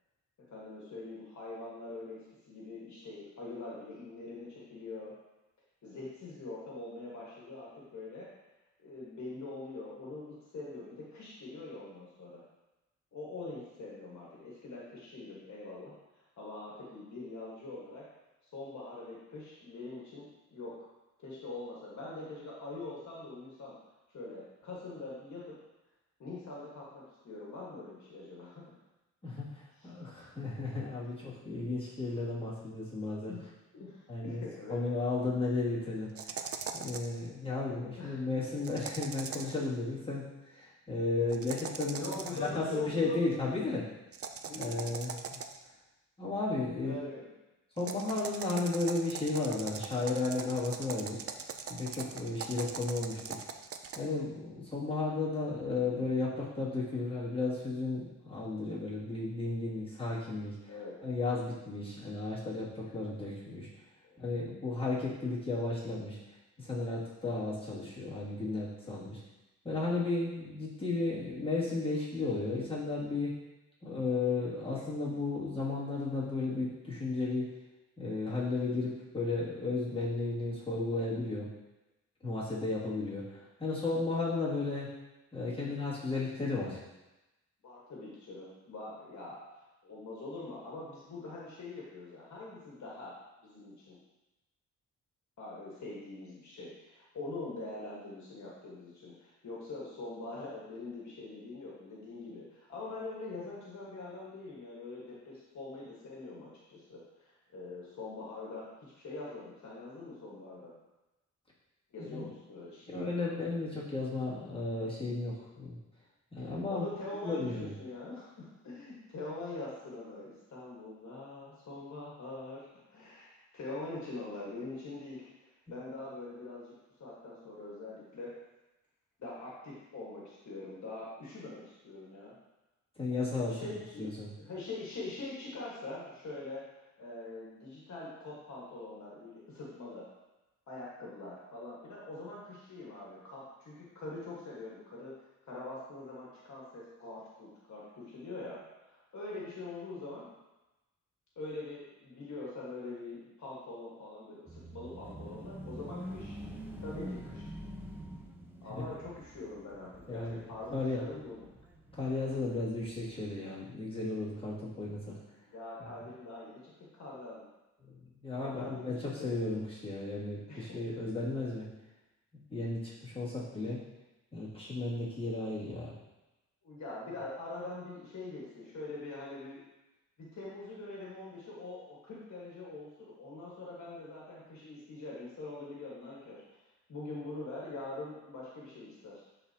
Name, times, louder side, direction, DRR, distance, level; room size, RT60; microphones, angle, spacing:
voice 1, 0.4-5.1 5.8-8.3 8.8-12.4 13.1-18.1 18.5-20.8 21.2-23.8 24.1-25.5 26.2-28.6 29.8-30.3 31.5-31.6 33.3-33.5 33.7-34.8 38.0-38.1 41.9-43.4 44.4-45.0 46.8-47.3 60.7-61.0 64.0-64.2 87.6-89.4 89.8-94.0 95.4-110.7 111.9-113.3 116.4-128.3 129.2-132.3 133.5-134.1 134.4-140.1 140.7-145.1 145.5-150.3 151.4-156.3 156.8-157.5 158.6-161.5 165.4-167.4 168.4-169.3 170.5-170.8 176.6-179.6 180.2-186.6 186.9-189.2, left 2 dB, 60° left, -5 dB, 1.5 m, -44 dB
voice 2, 29.2-33.3 34.1-34.4 34.7-36.1 36.7-40.3 40.5-43.8 44.5-45.4 46.2-47.0 47.8-51.2 51.7-53.4 54.0-60.6 61.0-63.7 64.2-66.2 66.6-69.2 69.6-73.3 73.8-77.5 78.0-81.5 82.2-83.2 83.6-84.9 85.3-86.8 112.1-112.3 112.9-115.8 116.3-116.9 117.2-117.7 133.0-134.3 158.7-158.8 160.1-161.0 161.9-165.1 167.8-171.7 172.5-173.8 174.3-175.9, left 3 dB, 15° left, -8 dB, 2.3 m, -34 dB
sound 1, 36.2-37.2 38.6-39.6 41.3-42.6 44.1-45.7 47.8-54.0, right 6 dB, 45° right, 0.5 m, -41 dB
sound 2, 154.5-163.3, equal, 5° right, 0.7 m, -46 dB
11.0 x 4.0 x 2.8 m, 1.0 s
wide cardioid pair, 115°, 32 cm